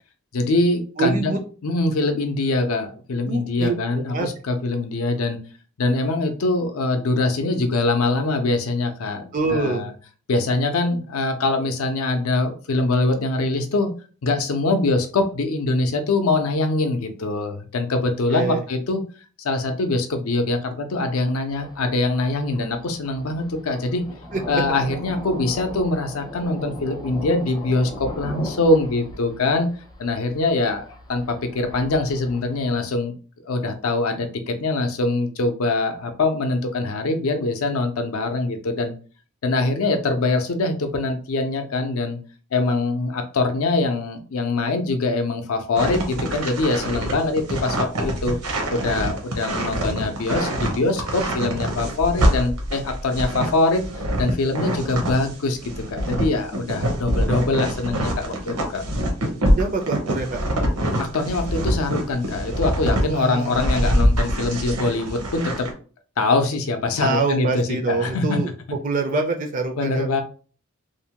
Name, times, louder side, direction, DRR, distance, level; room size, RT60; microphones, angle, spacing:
voice 1, 0.3-5.4 5.8-9.9 10.3-13.9 14.2-19.0 19.4-24.0 24.5-29.7 30.0-33.1 33.4-38.9 39.4-42.2 42.5-48.4 48.7-53.8 54.2-58.8 61.0-65.7 66.2-68.4 69.8-70.2, left 2 dB, 70° left, 7 dB, 0.5 m, -23 dB
voice 2, 1.0-1.4 3.3-4.3 9.3-9.9 18.3-18.6 24.3-24.6 59.6-60.4 63.1-63.8 67.0-68.5 68.8-70.2, right 3 dB, 35° right, 4 dB, 0.3 m, -25 dB
Thunder, 21.5-32.8, left 1 dB, 20° left, 0.5 m, -38 dB
sound 1, 45.8-55.3 55.6-63.0 63.5-65.7, equal, 85° right, 0.8 m, -24 dB
2.6 x 2.1 x 2.9 m, 0.38 s
head